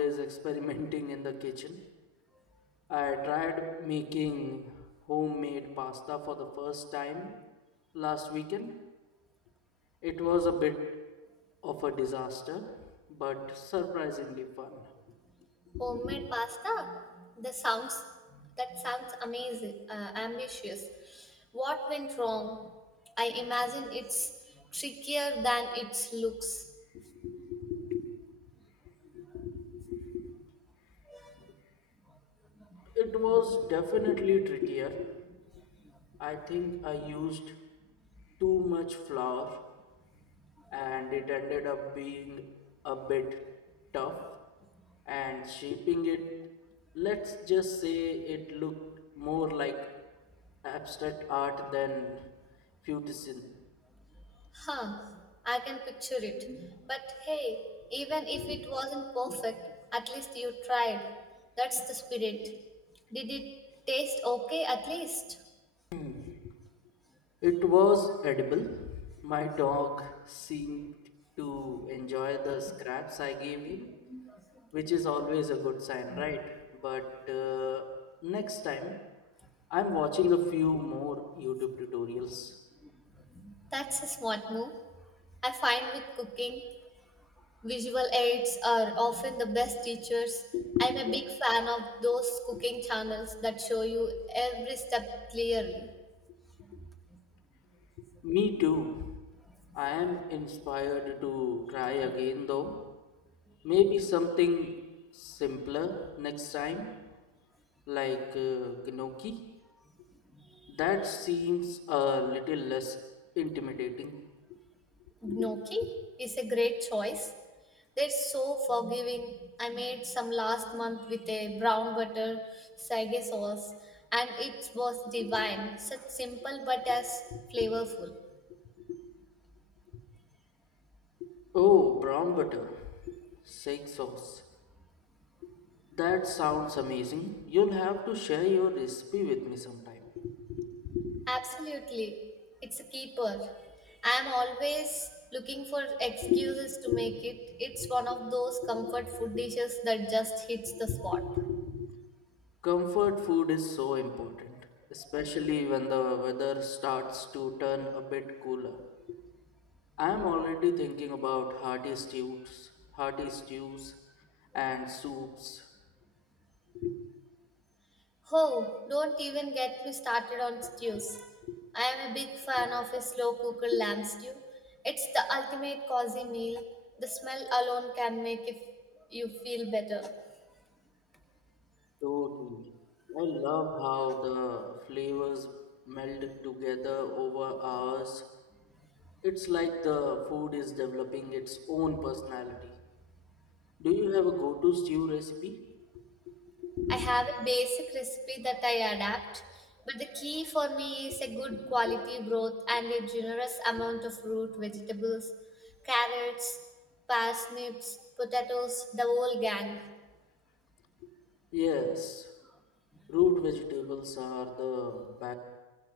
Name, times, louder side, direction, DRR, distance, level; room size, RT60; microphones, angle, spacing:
voice 1, 0.0-1.8 2.9-4.8 5.1-7.3 7.9-8.7 10.0-10.8 11.6-12.7 13.1-14.8 15.7-16.3 26.9-28.1 29.1-30.3 32.9-35.1 36.2-37.5 38.4-39.6 40.7-42.4 42.8-43.4 43.9-44.2 45.1-46.3 46.9-48.8 49.2-49.8 50.6-52.3 52.8-53.5 58.3-58.6 65.9-66.3 67.4-68.9 69.2-70.9 71.4-73.9 74.7-77.9 78.2-78.9 79.7-82.5 90.5-91.2 98.2-99.0 99.7-102.8 103.6-104.7 105.1-107.2 107.9-109.4 110.7-113.0 113.4-114.2 115.2-115.5 125.2-125.5 127.6-127.7 128.9-129.0 131.5-132.8 133.5-134.4 135.4-135.5 135.9-141.2 146.2-146.6 146.9-147.0 147.8-147.9 148.8-148.9 150.7-151.9 152.6-154.6 154.9-158.8 160.0-163.9 164.5-165.7 166.8-166.9 182.0-182.6 183.1-185.5 185.9-188.2 189.2-192.7 193.8-195.6 196.6-197.2 201.9-202.0 211.5-212.3 213.1-215.3, left 7 dB, 40° left, 3 dB, 2.4 m, -32 dB
voice 2, 15.7-18.0 18.3-22.6 23.2-26.6 31.1-31.3 54.5-55.0 55.4-57.6 57.9-61.0 61.6-62.4 63.1-63.5 63.9-65.2 73.7-73.8 74.1-74.4 76.1-76.3 83.1-84.7 85.4-86.6 87.6-90.4 90.8-95.9 99.7-99.8 115.2-115.9 116.2-117.3 118.0-123.6 124.1-127.2 127.5-128.1 141.3-142.2 142.6-143.5 143.9-151.2 168.3-171.3 171.7-174.4 174.8-176.6 176.9-178.6 179.1-180.1 196.9-199.2 199.9-205.3 205.8-206.6 207.1-209.8, left 1 dB, ahead, 3 dB, 3.0 m, -33 dB
28.5 x 25.0 x 5.6 m, 1.2 s
figure-of-eight pair, 90°, 0 cm